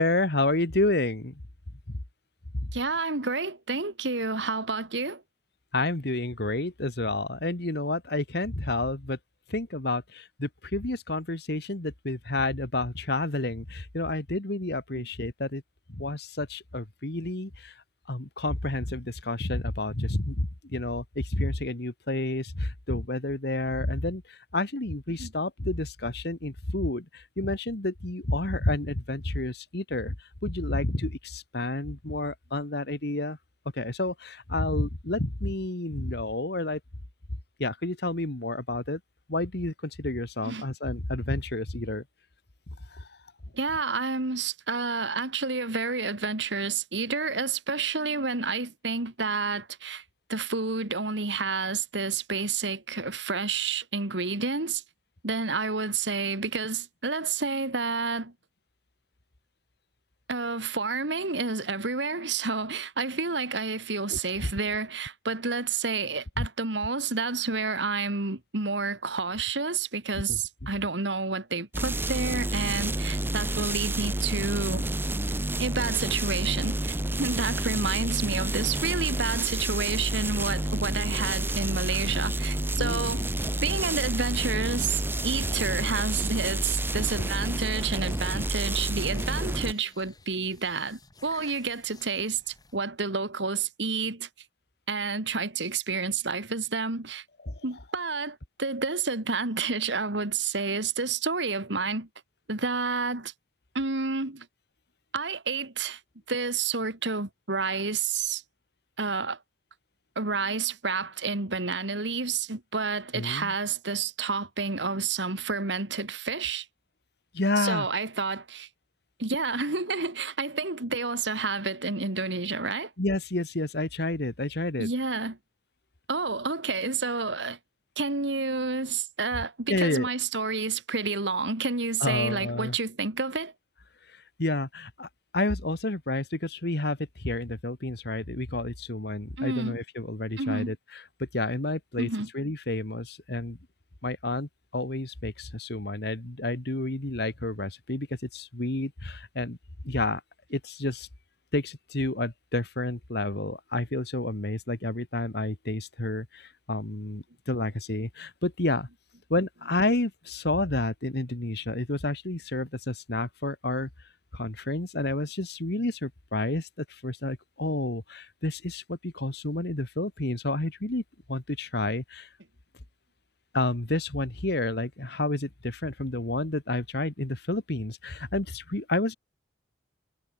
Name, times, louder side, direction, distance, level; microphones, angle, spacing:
voice 1, 0.0-1.4 2.6-2.7 5.7-9.2 9.5-15.6 15.9-17.7 18.1-33.4 33.7-36.8 37.6-39.0 39.3-42.0 42.9-43.2 64.1-64.5 66.4-66.5 70.3-70.7 82.8-83.2 86.9-87.1 97.4-97.6 113.1-113.5 117.3-117.9 123.0-124.9 129.7-130.1 132.0-132.7 134.1-142.1 142.3-143.6 144.0-148.1 148.3-149.6 149.8-150.2 150.5-151.1 151.5-158.9 159.3-163.9 164.3-171.0 171.3-172.3 173.5-179.1, left 2 dB, 65° left, 1.9 m, -30 dB
voice 2, 2.7-5.2 15.0-15.1 25.2-25.3 40.4-40.7 43.5-50.0 50.3-54.8 55.2-58.3 60.3-74.8 75.6-94.3 94.9-97.2 97.6-102.1 102.5-103.3 103.7-104.5 105.1-106.0 106.3-108.4 109.0-109.4 110.2-116.7 117.6-118.7 119.2-122.9 124.8-125.4 126.1-127.6 128.0-133.5 139.4-139.8 140.4-140.7 142.0-142.3, right 4 dB, 90° right, 2.5 m, -30 dB
sound 1, 71.7-89.7, right 1 dB, 15° right, 1.0 m, -29 dB
sound 2, 80.6-92.8, left 1 dB, 20° left, 3.9 m, -49 dB
head